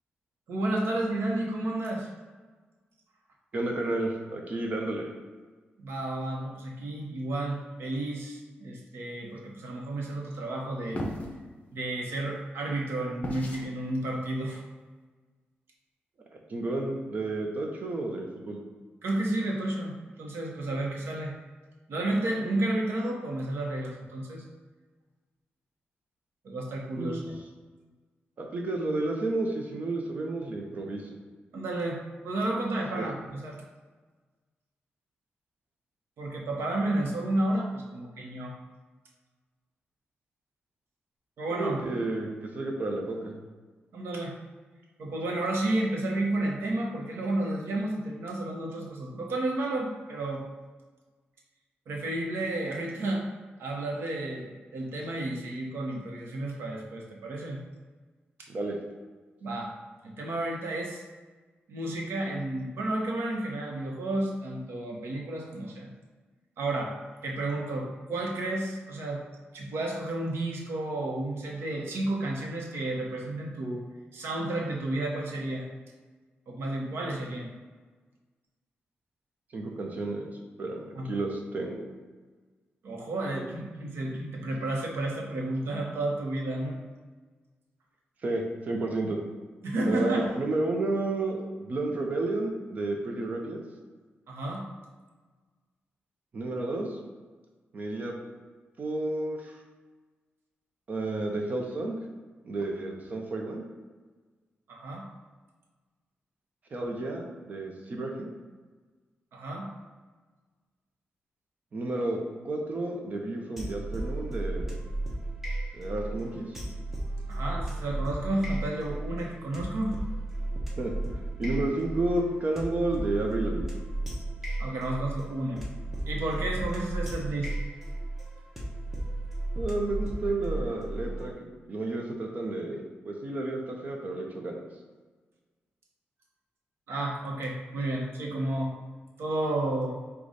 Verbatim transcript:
Muy buenas tardes, mi Dani, ¿cómo andas? ¿Qué onda, carnal? Aquí dándole. Va, va, no, pues aquí igual, feliz, este, porque pues a lo mejor me sale otro trabajo de, de ser árbitro en un, equi- en un partido. Ah, chingón. ¿De tocho o de fútbol? Creo que sí, de Tocho. Entonces, pues a ver qué sale. Realmente nunca he arbitrado, pero me sé las reglas, entonces, pues va a estar curioso. Pues aplicas la de la hacemos y si no le sabemos, le improviso. Ándale, pues a ver cuánto me pagan para empezar. Porque para pararme en el sol una hora, pues como que ño. Pero Sí, bueno, que, que salga para la coca. ándale. Pero pues bueno, ahora sí empezar bien con el tema, porque luego nos desviamos y terminamos hablando de otras cosas. Lo cual no es malo, pero preferible ahorita hablar de, del tema y seguir con improvisaciones para después, ¿te parece? Dale. Va. El tema ahorita es música en, bueno, hay que hablar en general, videojuegos, tanto en películas como sea. Ahora, te pregunto, ¿cuál crees, o sea, si puedas coger un disco o un set de cinco canciones que representen tu soundtrack de tu vida, ¿cuál sería? O más bien, ¿cuáles serían? Cinco canciones. Espérame, aquí las tengo. Ojo, eh, se- te preparaste para esta pregunta toda tu vida, ¿no? Sí, cien por ciento. Ah, número uno, Blonde Rebellion de Pretty Reckless. Ajá. Número dos, me iría por eh, The Hell Song de Sum cuarenta y uno. Ajá. Hell Yeah de Zebrahead. Ajá. Número cuatro, The View from the Afternoon de eh, Arctic Monkeys. Ajá, sí la conozco. Apenas llevo una que conozco. Y número cinco, Cannonball de Avril Lavigne. Aunque no conozco una. ¿Y por qué escogiste ese list? Ah, me gusta la letra, que la mayoría se tratan de, pues sí, la vida está fea, pero le echo ganas. Ah, ok. Muy bien. Sí, como todo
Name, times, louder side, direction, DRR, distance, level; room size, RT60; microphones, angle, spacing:
voice 1, 0.5-2.1 5.8-11.0 11.7-14.6 19.0-19.9 20.2-21.3 21.9-24.4 26.4-27.4 31.5-33.6 36.2-38.5 41.4-41.8 43.9-44.3 45.0-50.4 51.9-53.3 53.6-57.6 58.4-58.5 59.4-59.7 60.0-61.0 61.7-65.9 66.6-66.9 67.2-69.2 69.5-73.8 74.1-75.7 76.5-77.5 81.0-81.1 82.8-86.8 89.6-90.3 94.3-94.7 104.7-105.1 109.3-109.7 117.3-120.0 124.6-125.6 126.1-127.5 136.9-138.7 139.2-139.9, right 1 dB, 85° right, 0 dB, 0.9 m, -31 dB
voice 2, 3.5-5.1 16.5-18.6 27.0-27.3 28.4-31.1 32.9-33.0 41.5-43.3 58.5-58.8 79.5-80.3 80.6-81.8 88.2-89.2 89.9-93.6 96.3-97.0 97.7-98.1 98.8-99.6 100.9-102.0 102.4-103.6 106.7-108.3 111.7-112.2 112.4-114.7 115.7-116.6 120.8-120.9 121.4-123.7 129.6-134.6, right 2 dB, 40° right, 1 dB, 0.7 m, -31 dB
footsteps child parquet, 10.9-11.4 13.2-13.7, left 1 dB, 35° left, 0.7 m, -34 dB
sound 1, 113.6-131.3, right 2 dB, 5° right, 0.8 m, -34 dB
4.9 x 2.3 x 4.0 m, 1.4 s
wide cardioid pair, 155°, 4 cm